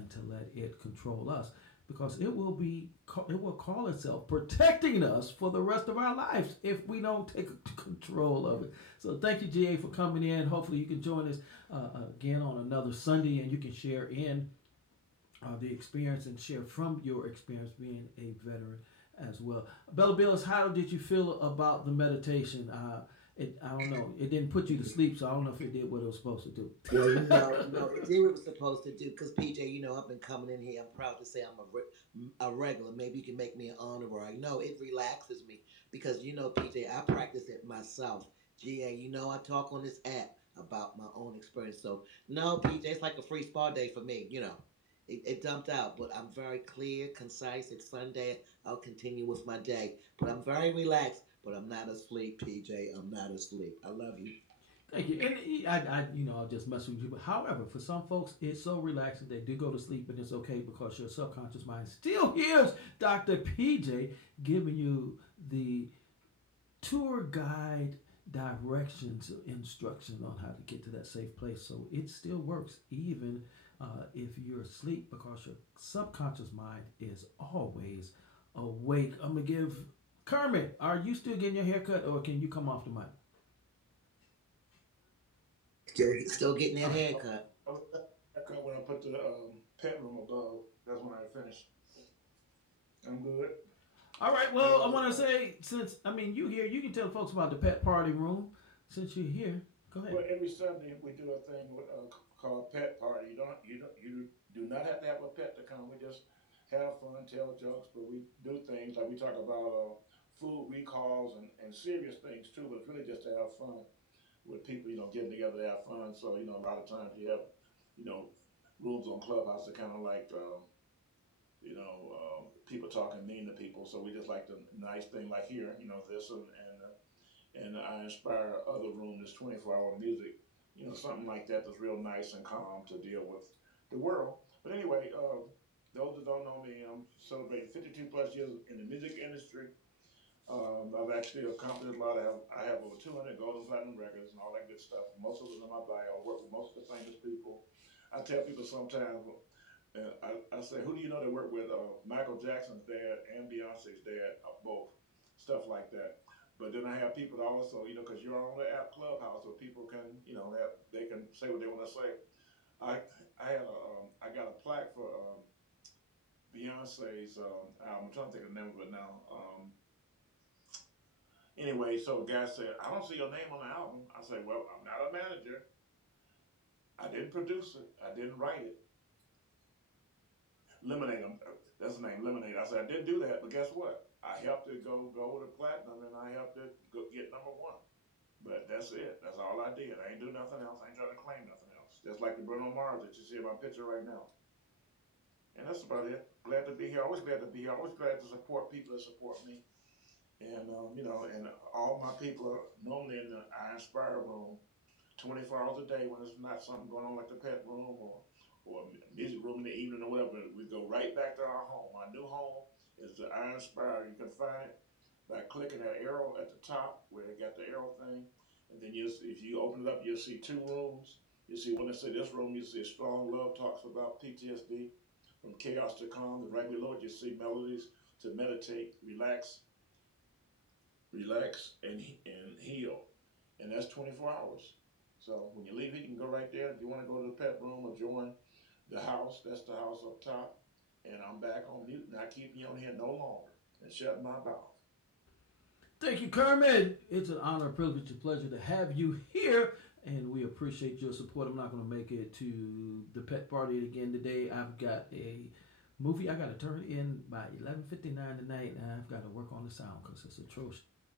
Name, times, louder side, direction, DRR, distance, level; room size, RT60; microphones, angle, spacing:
voice 1, 0.0-1.7 2.0-14.4 15.4-18.8 19.2-23.0 23.4-28.1 54.9-65.9 66.8-67.9 68.3-75.5 75.8-78.1 78.5-79.8 80.3-83.1 86.8-87.0 94.2-98.5 98.9-99.6 99.9-100.2 246.0-255.5 256.0-260.8, left 4 dB, 60° left, 2 dB, 0.4 m, -34 dB
voice 2, 26.9-31.8 32.1-38.2 38.6-40.3 40.6-44.6 45.1-48.4 48.6-49.9 50.2-54.4 55.2-55.3 85.9-87.4, right 6 dB, 50° right, 4 dB, 0.3 m, -36 dB
voice 3, 88.5-90.6 90.9-91.6 91.9-92.1 93.0-93.5 94.6-95.2 100.1-106.2 106.7-110.0 110.4-113.8 114.4-117.4 118.0-118.3 118.8-120.7 121.6-126.9 127.5-130.3 130.8-133.4 133.9-134.3 134.6-135.5 135.9-139.7 140.5-154.8 155.5-156.1 156.4-162.1 162.8-165.5 166.5-169.7 170.7-170.8 171.6-175.6 177.0-178.7 180.7-181.5 181.8-184.0 184.2-187.8 188.4-194.3 195.5-196.2 196.4-199.6 200.4-204.6 205.2-212.6 213.0-214.7 215.3-218.2 218.7-221.1 221.5-224.9 225.4-227.9 228.2-229.6 231.1-233.0 233.6-234.7 235.2-240.5 241.0-243.4 243.8-244.7, right 3 dB, 75° right, 2 dB, 0.9 m, -40 dB
2.6 x 2.3 x 3.6 m, 0.34 s
head